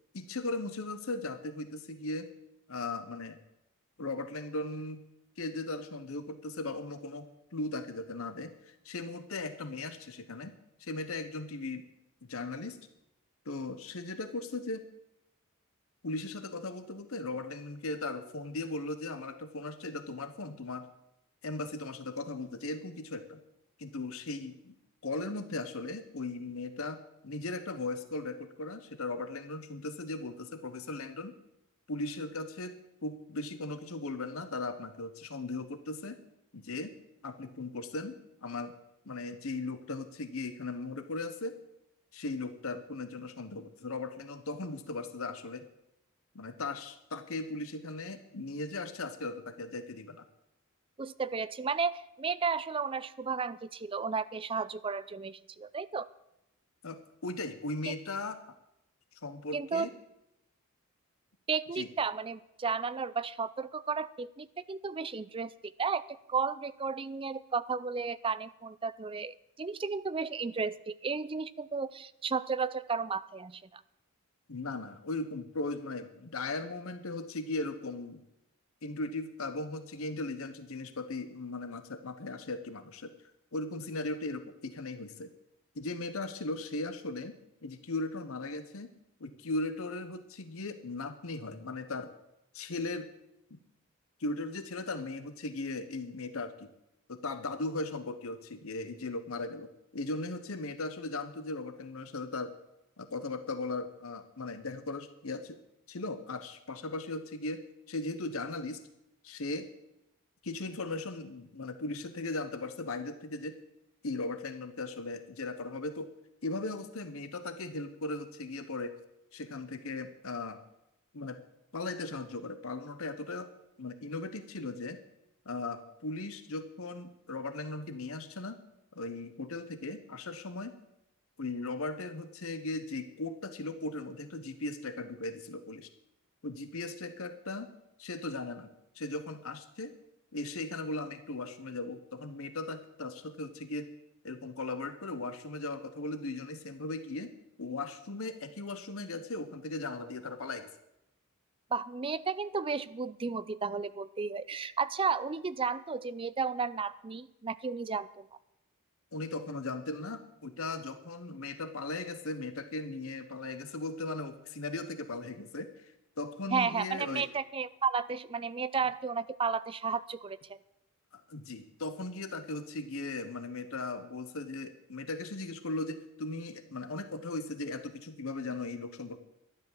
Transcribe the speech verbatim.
ইচ্ছে করে মুছে ফেলছে যাতে হইতেছে গিয়ে আহ মানে রবার্ট ল্যাংডন কে যে তার সন্দেহ করতেছে বা অন্য কোনো ক্লু তাকে যাতে না দেয়। সেই মুহূর্তে একটা মেয়ে আসছে সেখানে, সে মেয়েটা একজন টিভি জার্নালিস্ট। তো সে যেটা করছে যে পুলিশের সাথে কথা বলতে বলতে রবার্ট ল্যাংডনকে তার ফোন দিয়ে বললো যে আমার একটা ফোন আসছে, এটা তোমার ফোন, তোমার এম্বাসি তোমার সাথে কথা বলতে চাই, এরকম কিছু একটা। কিন্তু সেই কলের মধ্যে আসলে ওই মেয়েটা নিজের একটা ভয়েস কল রেকর্ড করা, সেটা রবার্ট ল্যাংডন শুনতেছে, যে বলতেছে প্রফেসর ল্যাংডন পুলিশের কাছে খুব বেশি কোনো কিছু বলবেন না, তারা আপনাকে হচ্ছে সন্দেহ করতেছে যে আপনি খুন করছেন, আমার মানে যেই লোকটা হচ্ছে গিয়ে এখানে মরে পড়ে আছে সেই লোকটার খুনের জন্য সন্দেহ করতেছে। রবার্ট ল্যাংডন তখন বুঝতে পারছে যে আসলে মানে তার তাকে পুলিশ এখানে নিয়ে যে আসছে আজকে রাতে তাকে যাইতে দিবে না। বুঝতে পেরেছি, মানে মেয়েটা আসলে ওনার শুভাকাঙ্ক্ষী ছিল, ওনাকে সাহায্য করার জন্য এসেছিল, তাই তো? আহ, ওইটাই, ওই মেয়েটা কিন্তু সম্পর্কে জি টেকনিকটা মানে জানানোর বা সতর্ক করার টেকনিকটা কিন্তু বেশ ইন্টারেস্টিং না? একটা কল রেকর্ডিং এর কথা বলে কানে ফোনটা ধরে, জিনিসটা কিন্তু বেশ ইন্টারেস্টিং। এই জিনিস কিন্তু সচরাচর কারো মাথায় আসে না। না না ওইরকম প্রয়োজন মানে ডায়ার মোমেন্টে হচ্ছে গিয়ে এরকম ইন্টুইটিভ এবং হচ্ছে গিয়ে ইন্টেলিজেন্ট জিনিসপাতি মানে মাথা মাথায় আসে আর কি মানুষের। ওইরকম সিনারিওটা এরকম এখানেই হয়েছে। এই যে মেয়েটা আসছিল সে আসলে এই যে কিউরেটর মারা গেছে, ওই কিউরেটরের হচ্ছে গিয়ে নাতনি হয়, মানে তার ছেলের, কিউরেটর যে ছেলে তার মেয়ে হচ্ছে গিয়ে এই মেয়েটা আর কি। তো তার দাদু হয় সম্পর্কে হচ্ছে গিয়ে এই যে লোক মারা গেল। এই জন্যই হচ্ছে মেয়েটা আসলে জানতো যে রবার্ট ল্যাংডনের সাথে তার আহ, কথাবার্তা বলার আহ, মানে দেখা করার ইয়ে আছে- ছিল। আর পাশাপাশি হচ্ছে গিয়ে সে যেহেতু জার্নালিস্ট, সে কিছু ইনফরমেশন মানে পুলিশের থেকে জানতে পারছে বাইরের থেকে যে এই রবার্ট ল্যাংডনকে আসলে জেরা করা হবে। তো এভাবে অবস্থায় মেয়েটা তাকে হেল্প করে হচ্ছে গিয়ে পরে সেখান থেকে আহ মানে পালাইতে সাহায্য করে। পালানোটা এতটা মানে ইনোভেটিভ ছিল যে আহ পুলিশ যখন রবার্ট ল্যাংডনকে নিয়ে আসছে না ওই হোটেল থেকে আসার সময়, ওই রবার্টের হচ্ছে গিয়ে যে কোডটা ছিল কোডের মধ্যে একটা জিপিএস ট্র্যাকার ঢুকাই দিয়েছিল পুলিশ। ওই জিপিএস ট্র্যাকারটা সে তো জানে না। সে যখন আসছে এসে এখানে বলে আমি একটু ওয়াশরুমে যাব, তখন মেয়েটা তার তার সাথে হচ্ছে গিয়ে এরকম কোলাবরেট করে ওয়াশরুমে যাওয়ার কথা বলে দুইজনেই সেম ভাবে গিয়ে ওয়াশরুমে একই ওয়াশরুমে গেছে, ওখান থেকে জানালা দিয়ে তারা পালাই গেছে। বাহ, মেয়েটা কিন্তু বেশ বুদ্ধিমতী তাহলে বলতেই হয়। আচ্ছা, উনি কি জানতো যে মেয়েটা ওনার নাতনি, নাকি উনি জানতো না? উনি তখনও জানতেন না। ওইটা যখন মেয়েটা পালাই গেছে, মেয়েটাকে নিয়ে পালাই গেছে বলতে মানে সিনারিও থেকে পালাই গেছে, তখন হ্যাঁ হ্যাঁ, গিয়ে মানে ওই মেয়েটাকে পালাতে, মানে মেয়েটা আর কি ওনাকে পালাতে সাহায্য করেছে। জি তখন গিয়ে তাকে হচ্ছে গিয়ে মানে মেয়েটা বলছে যে মেয়েটাকে সে জিজ্ঞেস করলো যে তুমি মানে অনেক কথা হয়েছে যে এত কিছু কিভাবে জানো এই লোক সম্পর্কে।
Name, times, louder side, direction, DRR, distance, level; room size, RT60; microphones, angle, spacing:
voice 1, 0.1-2.3 2.7-3.4 4.0-5.0 5.4-10.5 10.8-11.8 12.3-12.8 13.5-14.8 16.0-20.9 21.4-23.4 23.8-24.8 25.0-31.3 31.9-32.7 33.0-36.2 36.5-36.9 37.2-38.7 39.1-41.6 42.1-45.6 46.3-50.2 56.8-58.4 59.2-59.9 61.7-61.9 74.5-78.2 78.8-83.1 83.5-85.3 85.8-87.3 87.6-88.9 89.2-92.1 92.5-93.1 93.5-93.6 94.2-96.7 97.1-102.5 103.0-105.6 105.9-108.8 109.2-109.7 110.4-113.6 114.0-116.1 116.4-119.0 119.3-120.6 121.1-121.4 121.7-123.5 123.8-125.0 125.5-128.6 128.9-130.7 131.4-135.9 136.4-137.7 138.0-138.7 138.9-139.9 140.3-143.9 144.2-147.3 147.6-150.7 159.1-167.3 171.1-179.2, left 2 dB, 65° left, 10 dB, 0.9 m, -38 dB
voice 2, 51.0-56.1 57.9-58.0 59.5-59.9 61.5-73.8 151.7-158.3 166.5-170.6, right 5 dB, 25° right, 16 dB, 0.4 m, -33 dB
12.5 x 10.5 x 7.2 m, 0.85 s
head